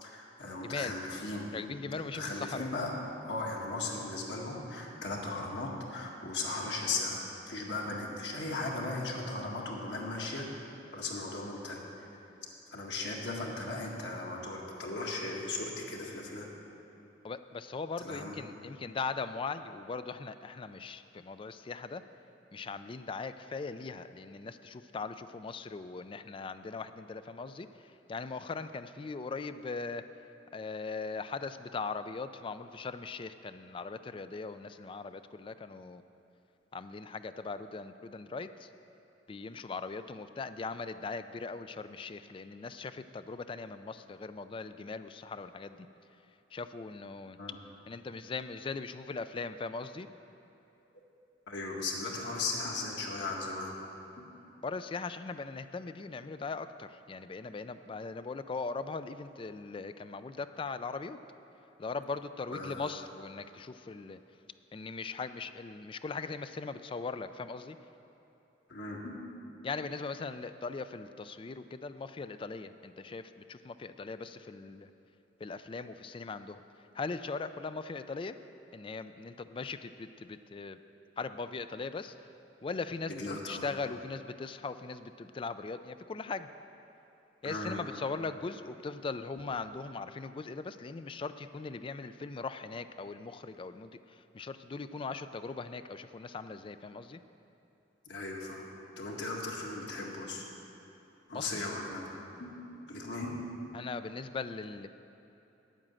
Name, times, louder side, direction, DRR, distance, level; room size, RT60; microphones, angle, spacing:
voice 1, 0.0-1.5 2.1-2.9 3.2-10.5 10.9-12.1 12.7-16.5 18.0-18.3 47.4-47.6 51.5-53.7 54.2-54.3 62.5-62.9 68.7-69.2 83.2-83.6 87.4-87.8 98.1-98.6 99.0-100.4 101.3-102.0 102.4-102.5 102.9-103.4, left 3 dB, 70° left, -2 dB, 1.9 m, -37 dB
voice 2, 0.6-1.0 1.5-2.7 17.2-22.0 22.5-30.1 30.5-36.0 36.7-38.7 39.3-45.9 46.5-47.4 47.9-50.1 54.6-61.2 61.8-64.2 64.7-67.8 69.6-74.9 75.4-78.4 78.7-80.8 81.2-82.3 82.6-86.5 87.4-97.2 101.3-101.7 103.7-104.9, left 4 dB, 30° left, 11 dB, 0.3 m, -40 dB
9.8 x 9.0 x 7.6 m, 3.0 s
head